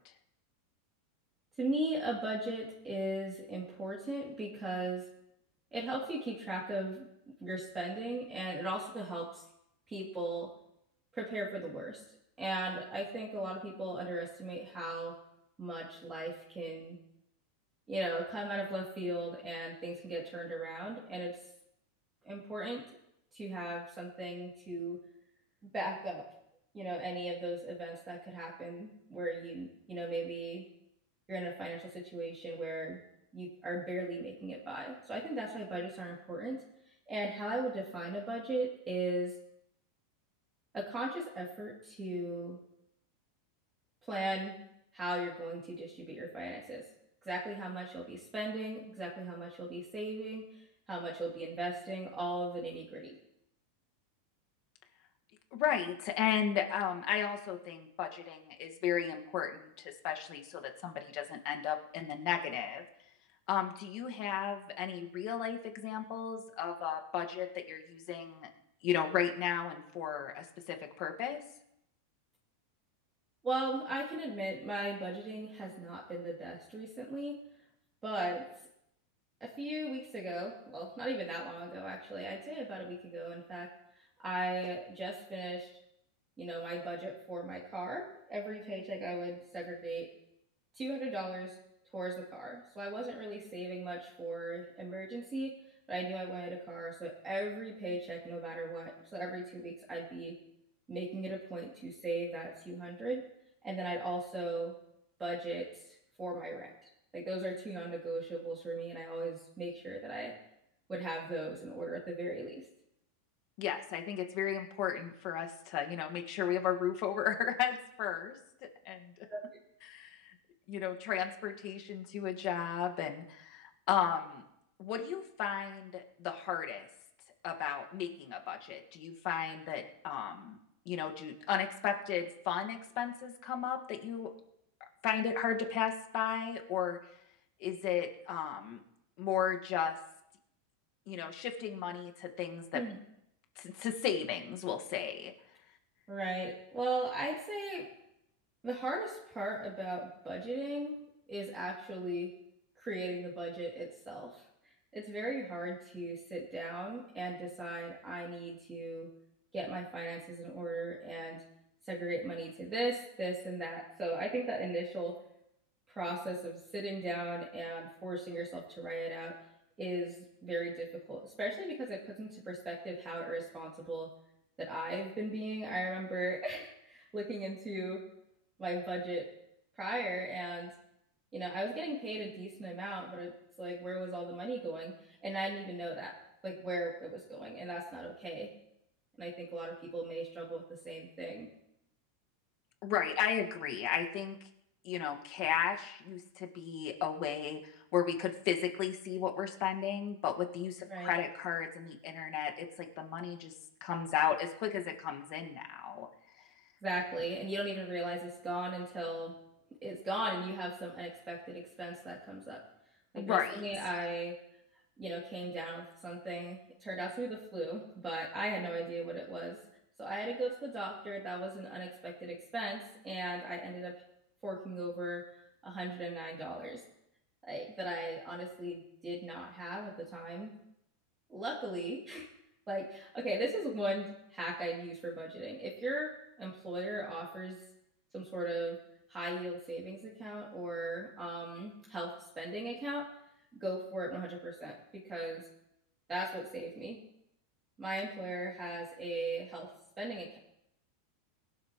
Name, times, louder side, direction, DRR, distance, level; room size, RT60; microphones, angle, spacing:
voice 1, 1.6-5.0 5.7-7.1 7.4-9.4 9.9-10.5 11.1-12.0 12.4-15.1 15.6-17.0 17.9-21.4 22.2-22.8 23.3-25.0 25.6-26.2 26.7-30.6 31.3-33.0 33.3-36.6 37.1-39.3 40.7-42.6 44.0-44.5 44.9-46.8 47.3-53.1 73.4-77.3 78.0-78.4 79.4-83.7 84.0-85.7 86.4-90.1 90.7-91.6 91.9-95.5 95.9-100.3 100.9-103.2 103.6-104.7 105.2-106.7 107.1-110.3 110.9-112.6 119.3-119.4 142.7-143.0 146.1-147.8 148.6-151.0 151.3-152.3 152.8-154.5 154.9-159.1 159.5-161.4 161.8-165.1 165.9-169.3 169.8-174.1 174.6-178.0 178.6-179.2 179.8-180.7 181.3-183.3 183.6-186.1 186.4-188.5 189.2-191.5 200.9-201.1 206.8-209.3 209.8-212.6 213.1-214.4 215.0-219.6 220.0-223.9 224.4-225.2 225.6-226.8 227.5-230.5 231.3-232.3 232.7-236.1 236.4-237.6 238.1-238.8 239.1-243.0 243.6-244.8 245.0-245.4 246.1-247.0 247.8-249.7 250.0-250.4, right 1 dB, 15° right, -4 dB, 2.7 m, -38 dB
voice 2, 55.5-62.8 63.5-68.5 68.8-71.4 113.6-118.4 118.6-119.1 119.8-120.3 120.7-124.4 124.8-126.9 127.4-130.6 130.8-134.3 135.0-137.0 137.6-138.8 139.2-139.9 141.1-142.8 143.5-145.3 192.8-194.4 194.8-203.5 203.8-206.1 213.2-213.7, left 9 dB, 45° left, 3 dB, 1.7 m, -35 dB
21.0 x 12.0 x 3.1 m, 0.78 s
supercardioid pair, 160°, 0 cm